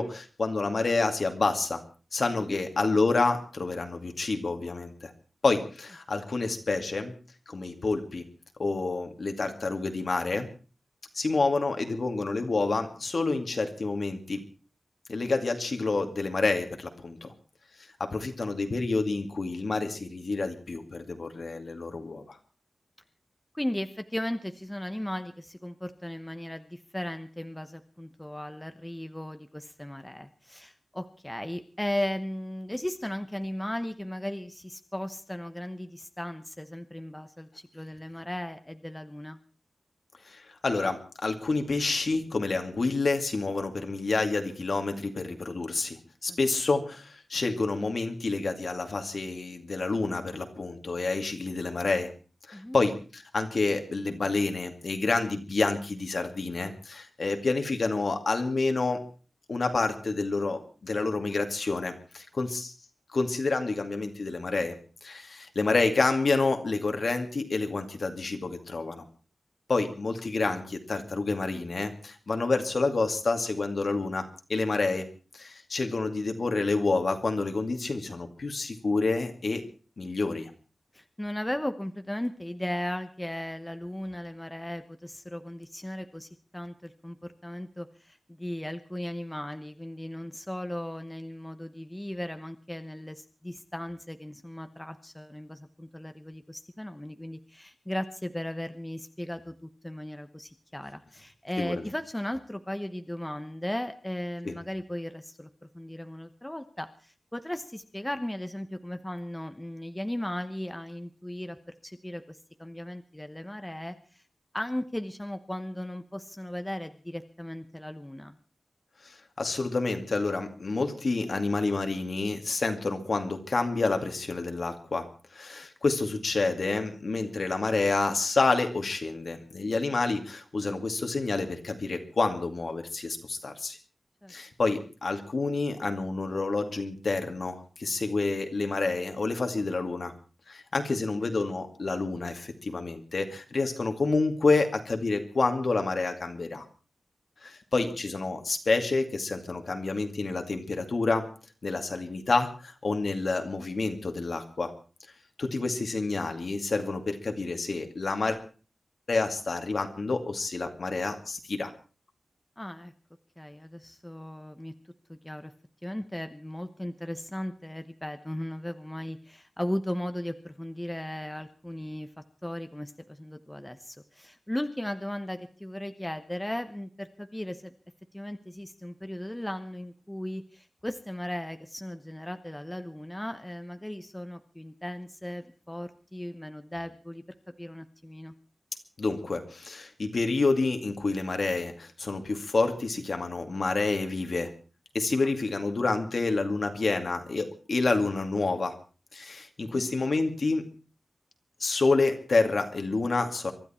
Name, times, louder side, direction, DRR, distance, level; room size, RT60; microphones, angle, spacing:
voice 1, 0.0-1.8 2.1-5.1 5.4-7.1 7.5-8.2 8.6-10.5 11.1-14.4 15.1-17.3 18.0-22.4 40.2-52.1 52.5-59.0 59.5-62.7 63.1-69.0 69.7-75.1 75.3-79.6 80.0-80.5 101.6-101.8 104.4-104.5 119.0-125.1 125.3-133.8 134.3-140.1 140.5-146.7 147.4-151.3 151.6-154.7 155.4-158.4 159.1-161.7 189.0-194.5 194.9-198.7 199.1-200.7 201.6-203.5, left 3 dB, 60° left, 6 dB, 2.3 m, -28 dB
voice 2, 23.5-39.4 46.3-46.4 52.5-52.8 80.9-87.2 87.4-105.5 105.7-111.6 111.8-114.2 114.5-118.4 134.2-134.3 162.6-162.9 163.4-164.7 165.1-165.5 165.8-172.1 172.4-177.7 178.1-187.2 187.6-188.3 199.6-199.9, left 1 dB, 10° left, 8 dB, 1.0 m, -36 dB
24.0 x 12.5 x 4.4 m, 0.37 s
wide cardioid pair, 115°, 0 cm